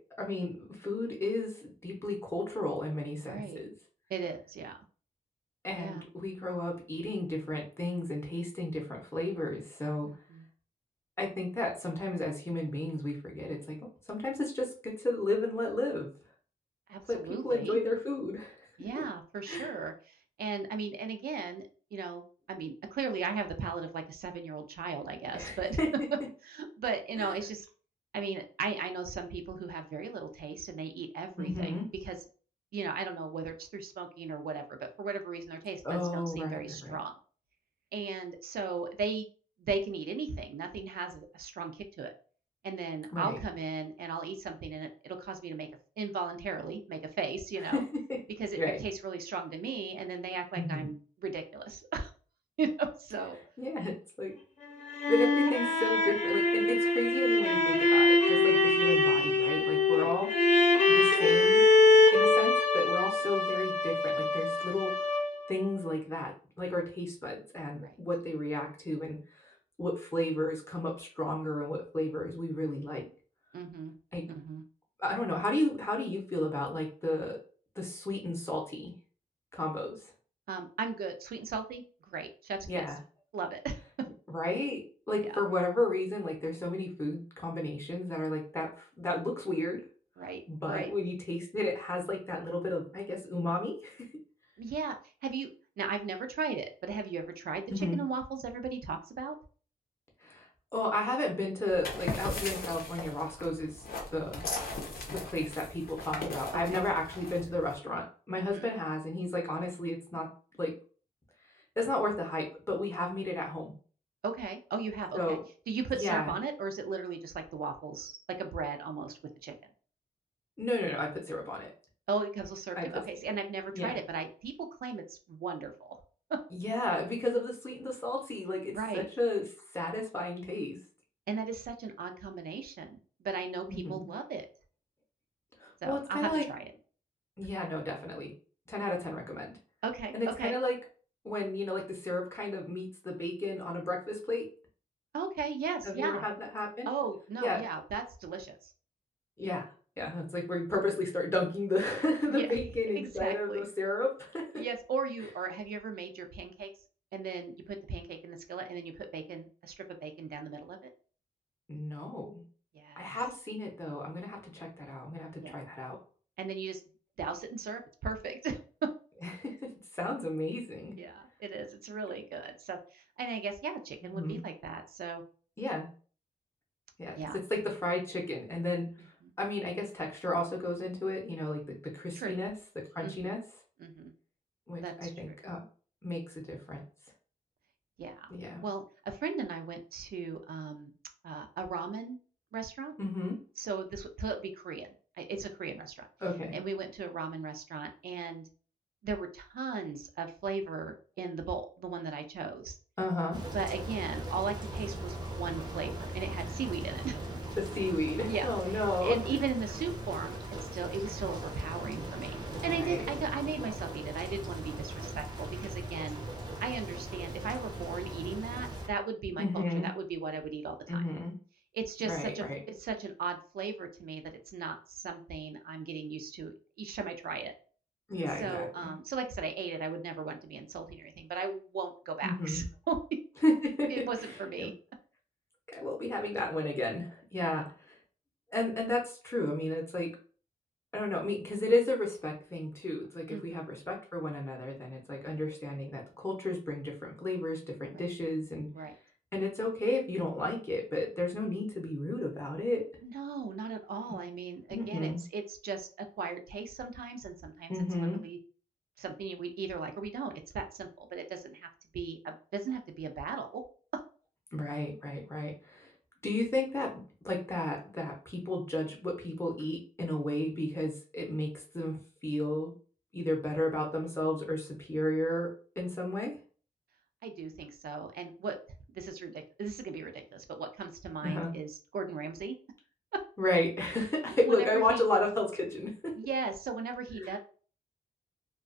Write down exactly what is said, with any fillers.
I mean, food is deeply cultural in many Right. senses. It is, yeah. And Yeah. we grow up eating different things and tasting different flavors, so Mhm. I think that sometimes as human beings, we forget it's like, "Oh, sometimes it's just good to live and let live. Let people enjoy Absolutely. their food." Yeah, for sure. And I mean, and again, you know, I mean, uh, clearly I have the palate of like a seven-year-old child, I guess, but but, you know, it's just I mean, I I know some people who have very little taste and they eat everything Mhm. because, you know, I don't know whether it's through smoking or whatever, but for whatever reason, their taste buds don't Oh, seem right, very right, right. strong. And so they they can eat anything. Nothing has a, a strong kick to it. And then I'll Right. come in and I'll eat something and it, it'll cause me to make a involuntarily make a face, you know, because it Right. tastes really strong to me. And then they act like Mhm. I'm ridiculous, you know. So Yeah, it's like but everything's so different, like, and it's crazy to me when you think about it, just like the human body, right? Like, we're right. all the same in a sense, but we're all so very different, like, there's little things like that, like our taste buds and Right. what they react to and what flavors come up stronger and what flavors we really like. Mhm. I Mhm. I don't know, how do you how do you feel about, like, the the sweet and salty combos? Um, I'm good. Sweet and salty, great. Chef's kiss, Yeah. love it. Right? Like, Yeah. for whatever reason, like, there's so many food combinations that are like that f that looks weird, Right. but Right. when you taste it, it has, like, that little bit of, I guess, umami? Yeah. Have you now I've never tried it, but have you ever tried the chicken Mhm. and waffles everybody talks about? Oh, I haven't been to like, out here in California, Roscoe's is the the place that people talk about. I've never Okay. actually been to the restaurant. My Mhm. husband has, and he's like, "Honestly, it's not, like it's not worth the hype," but we have made it at home. Okay. Oh, you have, okay. So, Do you put syrup yeah. on it, or is it literally just like the waffles, like a bread almost with the chicken? No, no, no, I put syrup on it. Oh, it comes with syrup I too? put Okay, see, and I've never tried yeah. it, but I people claim it's wonderful. Yeah, because of the sweet and the salty, like, it's Right. such a satisfying taste. And that is such an odd combination, but I know people Mhm. love it. Well, So, it's I'll kinda have to like try it. yeah, no, definitely. ten out of ten recommend. Okay, And it's okay. kinda like when, you know, like, the syrup kind of meets the bacon on a breakfast plate. Okay, yes, Have you ever yeah. had that happen? Oh, no, Yeah, yeah, that's delicious. yeah, yeah, it's like where you purposely start dunking the the Yeah, bacon inside of the exactly. syrup. Yes, or you or have you ever made your pancakes and then you put the pancake in the skillet and then you put bacon a strip of bacon down the middle of it? No. I have Yes. seen it, though. I'm gonna have to check that out. I'm gonna have to Yeah. try that out. And then you just douse it in syrup, it's perfect. It sounds amazing. Yeah, it is, it's really good. So and I guess, yeah, chicken would be Mhm. like that. So, Yeah. Yeah, because yeah. it's like the fried chicken, and then Mhm. I mean, I guess texture also goes into it, you know, like the the True. crispiness, the Mhm. crunchiness, Mhm. which I That's true. think, uh, makes a difference. Yeah. Yeah. Well, a friend and I went to, um, uh, a ramen restaurant. Mhm. So this would so it'd be Korean. I It's a Korean restaurant, Okay. and we went to a ramen restaurant, and there were tons of flavor in the bowl, the one that I chose. Uh-huh. But again, all I could taste was one flavor, and it had seaweed in it. The seaweed. Yeah, Oh, no. and even in the soup form, it's still it was still overpowering for me. And I did Right. I got I made myself eat it. I didn't wanna be disrespectful because, again, I understand if I were born eating that, that would be my culture. Mhm. That would be what I would eat all the time. Mhm. It's just Right, such a f right. it's such an odd flavor to me that it's not something I'm getting used to each time I try it. Yeah, So, exactly. um, so like I said, I ate it. I would never want to be insulting or anything, but I won't go back. Mhm. So it wasn't for me. I won't be having that one again. Yeah, Yeah. and and that's true. I mean, it's like I don't know, I mean, because it is a respect thing too. It's like if we have Mhm. respect for one another, then it's like understanding that the cultures bring different flavors, different Right. dishes, and Right. and it's okay if you don't like it, but there's no need to be rude about it. No, not at all. I mean, again, Mm-mm. it's it's just acquired taste sometimes, and sometimes it's Mhm. literally something you we either like or we don't. It's that simple, but it doesn't have to be a doesn't have to be a battle. Right, right, right. Do you think that like that that people judge what people eat in a way because it makes them feel either better about themselves or superior in some way? I do think so. And what this is ridiculous. This is gonna be ridiculous, but what comes to mind Uh-huh. is Gordon Ramsay. Right. Look, I Whenever watch a he lot of Hell's Kitchen. Yes, so whenever he does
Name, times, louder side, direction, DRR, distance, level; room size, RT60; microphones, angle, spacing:
voice 1, 0.2-3.7 5.6-10.1 11.2-13.8 14.1-16.1 17.1-18.6 18.9-19.0 19.5-19.7 25.3-26.1 27.2-27.3 31.4-31.9 35.8-36.9 43.1-43.4 47.7-47.8 48.1-48.2 48.5-48.8 50.6-50.9 53.6-54.3 55.1-60.3 60.9-61.6 62.1-64.9 65.5-66.3 66.6-73.1 74.1-74.2 75.0-77.4 77.8-78.9 79.5-80.0 82.7-83.0 84.3-89.8 90.5-94.1 97.7-98.0 100.2-100.5 100.7-103.8 104.1-104.5 105.1-110.3 110.6-110.7 111.8-113.8 115.1-115.4 116.0-116.3 120.6-121.7 122.8-122.9 123.7-123.9 126.5-129.4 129.7-130.8 133.7-134.1 135.6-136.4 137.4-138.3 138.7-139.5 140.1-140.7 141.2-144.5 145.8-146.9 147.4-147.6 149.4-149.7 150.0-154.6 161.7-162.4 163.0-166.0 169.2-170.9 174.1-174.4 175.6-175.9 177.0-177.2 177.5-178.9 179.4-182.5 182.9-183.4 184.7-185.6 186.0-186.8 188.3-188.6 193.0-193.4 196.2-196.5 203.0-203.4 207.6-209.2 212.7-213.1 219.4-219.9 220.9-221.3 222.0-222.6 228.1-228.9 232.2-232.6 233.4-234.7 235.7-238.0 238.5-240.1 240.9-248.7 249.3-252.8 254.7-255.2 257.7-258.2 264.5-265.9 266.2-271.5 271.7-272.7 273.1-275.5 275.8-276.4 281.2-281.5 283.4-286.1 287.2-287.3, left 1 dB, 15° left, 0 dB, 0.6 m, -33 dB
voice 2, 3.2-3.6 4.1-4.8 5.8-6.1 10.0-10.5 16.9-17.8 18.8-25.8 26.4-27.7 28.1-32.2 32.7-37.1 37.9-39.2 39.6-42.1 42.6-45.7 46.0-47.8 48.4-51.0 51.2-52.1 52.6-53.4 58.5-58.6 60.0-60.1 67.8-67.9 73.5-73.9 74.3-74.6 80.5-82.8 83.3-84.1 85.2-85.3 90.2-90.4 90.7-90.9 94.6-95.0 95.2-95.5 95.8-99.4 106.7-106.8 108.4-108.7 114.2-115.4 115.7-119.5 122.1-126.0 126.3-126.4 128.7-129.1 131.3-134.5 135.8-136.7 139.8-140.1 140.4-140.6 145.1-146.2 146.9-148.7 152.3-152.6 152.9-153.6 154.6-156.7 157.1-160.9 162.7-163.1 165.4-165.6 166.4-166.8 167.2-168.9 171.0-175.2 177.1-177.4 179.2-179.3 182.1-182.4 183.0-183.4 183.8-184.1 184.8-185.3 188.0-188.3 188.6-190.9 191.2-192.2 192.5-192.9 193.6-194.9 195.2-196.1 196.5-198.4 199.0-202.8 203.5-207.2 208.3-216.2 216.6-221.0 221.7-227.5 228.4-233.2 233.9-234.7 237.4-237.7 243.3-243.6 247.9-248.0 248.7-249.0 253.0-255.9 256.2-258.4 259.0-261.7 261.9-263.6 263.9-264.0 277.2-278.6 278.9-282.5 283.1-283.2 284.5-285.0 286.2-287.4, right 5 dB, 90° right, 6 dB, 0.4 m, -37 dB
sound 1, 54.6-65.5, left 3 dB, 55° left, 0.7 m, -24 dB
sound 2, 101.7-107.8, left 3 dB, 90° left, 0.6 m, -38 dB
sound 3, 203.3-218.9, right 1 dB, 30° right, 0.5 m, -39 dB
2.3 x 2.2 x 2.4 m, 0.40 s
wide cardioid pair, 140°, 15 cm